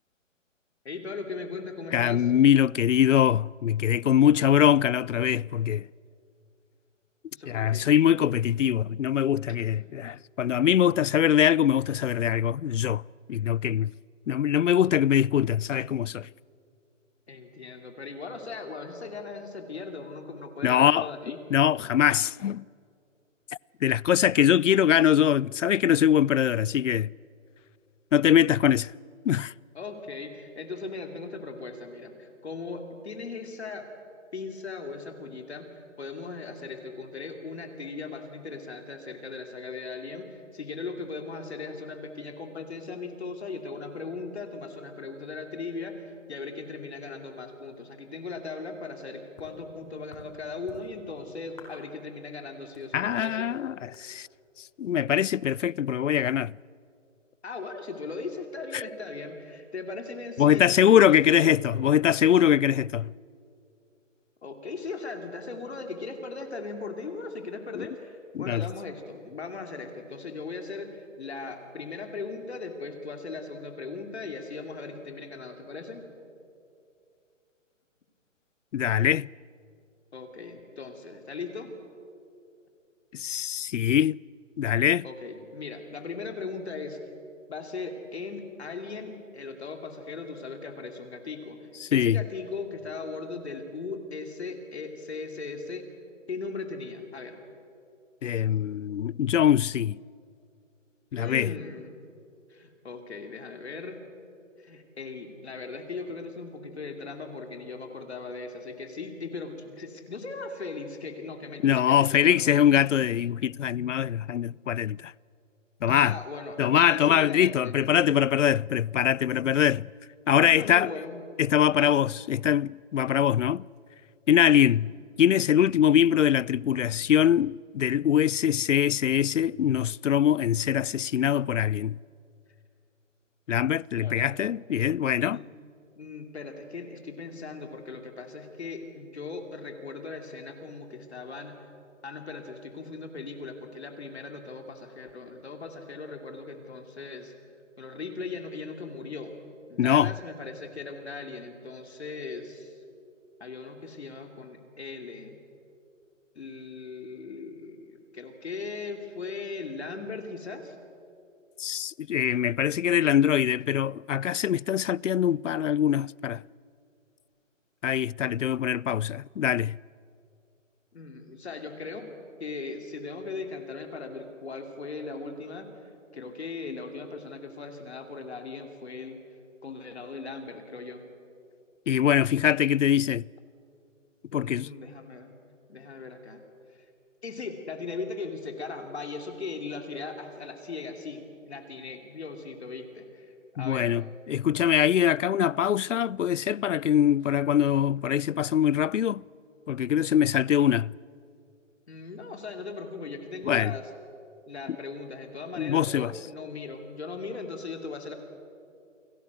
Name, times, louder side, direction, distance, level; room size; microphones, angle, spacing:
voice 1, 0.8-2.3 7.3-7.9 9.5-9.6 17.3-21.4 29.7-33.9 34.3-53.5 57.4-61.5 64.4-76.1 80.1-81.8 85.0-87.0 87.5-95.9 96.3-97.5 101.2-102.0 102.5-104.0 104.6-112.5 115.9-117.8 120.4-121.2 121.8-122.0 124.5-124.8 134.0-134.3 135.2-135.5 136.0-141.5 142.0-147.3 147.8-149.3 149.7-152.8 153.4-155.4 156.3-160.8 170.9-172.1 172.4-179.2 179.6-181.0 184.3-185.4 185.7-186.9 187.2-193.9 201.9-203.9 204.5-208.1, left 4 dB, 55° left, 2.6 m, -38 dB
voice 2, 1.9-5.9 7.5-13.0 13.3-13.9 14.3-16.3 20.6-21.1 21.5-22.6 23.8-27.1 28.1-28.9 29.2-29.5 52.9-54.3 54.8-56.5 58.7-58.8 60.4-63.1 67.7-67.9 68.3-68.7 78.7-79.3 83.1-84.2 84.6-85.0 91.8-92.2 98.2-100.0 101.1-101.5 111.6-115.1 115.8-116.2 116.6-119.9 120.3-120.9 121.4-123.7 124.3-124.9 125.2-132.0 133.5-135.4 149.8-150.1 161.6-166.4 167.8-169.8 181.9-183.2 184.3-184.7 193.6-199.2 199.7-200.9 203.4-203.7 205.6-206.1, left 10 dB, 70° left, 0.5 m, -23 dB
sound 1, 49.4-49.6 50.1-50.3 50.7-51.2 51.5-52.0 52.3-52.4 52.7-53.5 53.9-54.1, left 4 dB, 30° left, 4.7 m, -49 dB
29.0 x 20.0 x 8.1 m
hypercardioid pair, 175°, 39 cm